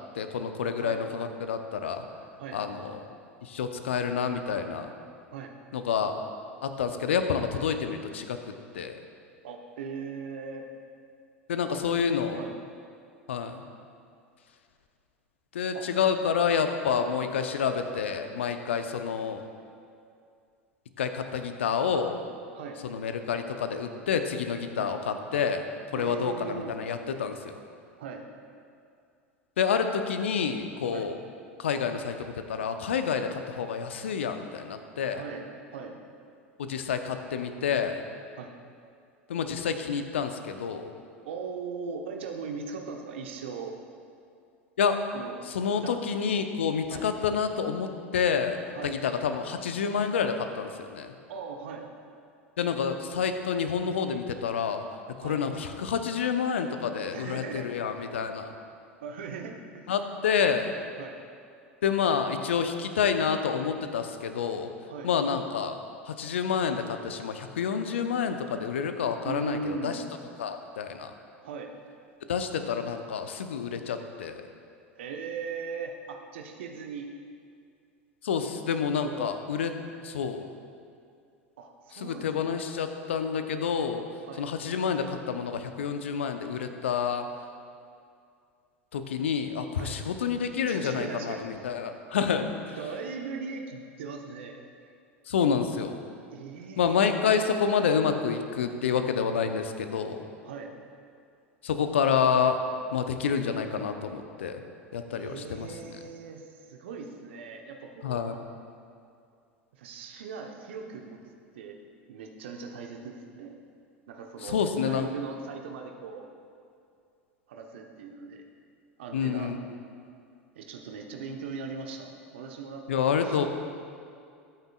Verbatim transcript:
ってこのこれぐらいの価格だったら、はい、あの一生使えるなみたいなのがあったんですけど、やっぱなんか届いてみると近くって、あ、えー、でなんかそういうのはいで違うからやっぱもう一回調べて毎回その一回買ったギターを、はい、そのメルカリとかで売って次のギターを買ってこれはどうかなみたいなのやってたんですよ。はい、である時にこう海外のサイト見てたら海外で買った方が安いやんみたいになって、はいはい、を実際買ってみて、はい、でも実際気に入ったんですけど。おー、じゃあもう見つかったんですか、一生。いや、その時にこう見つかったなと思ってたギターが多分はちじゅうまんえんぐらいで買ったんですよね。あ、はい、でなんかサイト日本の方で見てたらこれなんかひゃくはちじゅうまんえんとかで売られてるやんみたいなあって、はい、でまあ一応弾きたいなと思ってたんですけど、はい、まあなんかはちじゅうまんえんで買ったし、まあ、ひゃくよんじゅうまんえんとかで売れるかわからないけど出しとくかみたいな、はい、出してたらなんかすぐ売れちゃって。えー、あ、じゃあ弾けずに。そうっす。でもなんか売れそうすぐ手放しちゃったんだけど、はい、そのはちじゅうまんえんで買ったものがひゃくよんじゅうまんえんで売れた時に、あ、これ仕事にできるんじゃないかなみたいなだいぶ利益いってますね。そうなんですよ。えー、まあ毎回そこまでうまくいくっていうわけではないんですけど、はい、そこから、まあ、できるんじゃないかなと思ってやったりはしてますね。えー、すごいですね。やっぱ、はい、視野広く持つってめちゃめちゃ大切ですね。なんかそのそうですね。なんかのサイトまでこう話せっていうのでアンテナ、うん、えちょっとめっちゃ勉強になりました。私もなんかいやあれと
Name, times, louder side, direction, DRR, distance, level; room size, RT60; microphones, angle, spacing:
voice 1, 0.1-2.0 2.5-3.0 3.4-4.9 5.7-6.2 6.6-8.4 8.7-9.0 11.5-12.4 13.3-13.6 15.5-19.4 21.0-22.2 22.8-25.6 25.9-27.6 29.6-31.2 31.6-35.2 36.6-38.0 39.3-40.9 44.8-45.0 45.5-51.1 52.6-54.8 55.2-58.5 59.9-60.7 61.8-64.7 65.0-65.8 66.1-70.0 70.4-71.1 72.3-74.4 78.2-79.7 80.0-80.5 81.9-84.0 84.4-87.3 88.9-92.8 95.3-96.0 96.8-100.2 101.6-102.6 102.9-104.6 104.9-106.0 108.0-108.4 114.4-115.1 119.1-119.6 122.9-123.5, left 7 dB, 70° left, 7 dB, 0.8 m, -28 dB
voice 2, 9.4-10.7 11.7-12.0 12.3-12.5 15.7-15.8 16.9-17.2 22.5-22.8 24.8-24.9 25.9-26.7 28.0-28.3 30.9-31.1 35.2-35.5 35.7-36.0 38.3-38.5 41.2-43.8 45.1-45.4 45.8-46.0 46.9-47.0 48.7-49.0 51.3-51.9 55.2-55.4 57.1-57.7 59.0-59.9 61.0-61.1 64.8-65.1 68.8-70.0 71.4-71.7 74.9-77.1 79.0-79.3 81.6-82.4 84.3-84.4 89.8-90.0 90.7-91.6 92.8-94.6 96.3-97.2 100.4-100.8 105.1-108.3 109.7-111.2 111.5-111.8 112.1-113.6 114.1-116.3 117.5-118.4 119.0-119.5 120.5-123.4, right 5 dB, 65° right, 3 dB, 1.0 m, -39 dB
20.0 x 9.1 x 2.4 m, 2.4 s
figure-of-eight pair, 80°, 7 cm